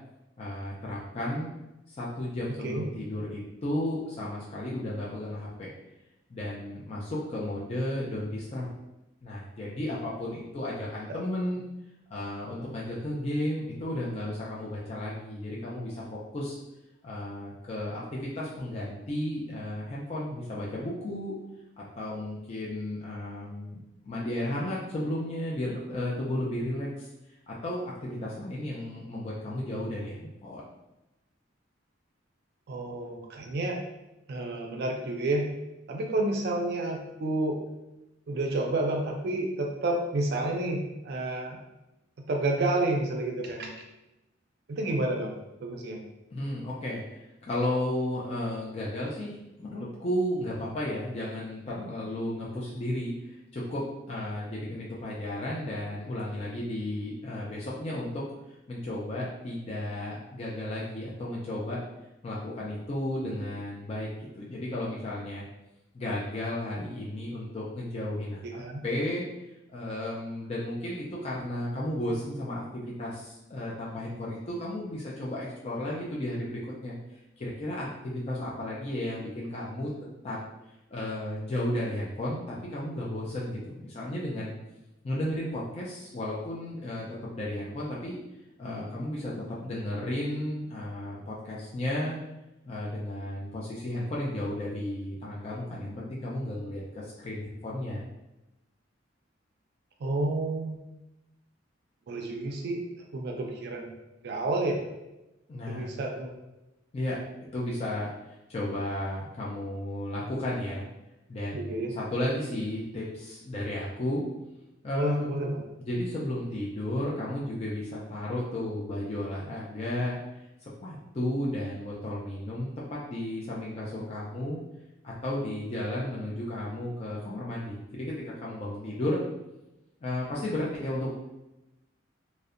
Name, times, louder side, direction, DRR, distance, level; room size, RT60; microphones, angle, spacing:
voice 1, 0.4-1.5 1.9-5.7 6.3-8.7 9.2-11.7 12.1-16.6 17.0-21.3 21.8-27.1 27.5-30.6 46.3-58.2 58.7-61.8 62.2-65.4 65.9-69.2 69.7-77.0 77.4-79.9 80.2-80.4 80.9-84.5 85.0-88.2 88.6-92.2 92.7-98.1 105.5-106.0 106.9-107.2 107.5-110.9 111.3-114.2 114.8-120.4 120.8-124.6 125.0-129.2 130.0-131.1, left 1 dB, 30° left, -5 dB, 0.3 m, -33 dB
voice 2, 32.7-33.8 34.3-35.5 35.9-37.6 38.3-41.6 42.3-43.7 44.7-46.0 68.4-68.8 100.0-100.8 102.1-102.8 103.1-103.9 104.2-104.8 105.7-106.3 111.5-111.9 115.0-115.6, right 2 dB, 55° right, 1 dB, 0.4 m, -30 dB
2.6 x 2.0 x 2.4 m, 0.95 s
head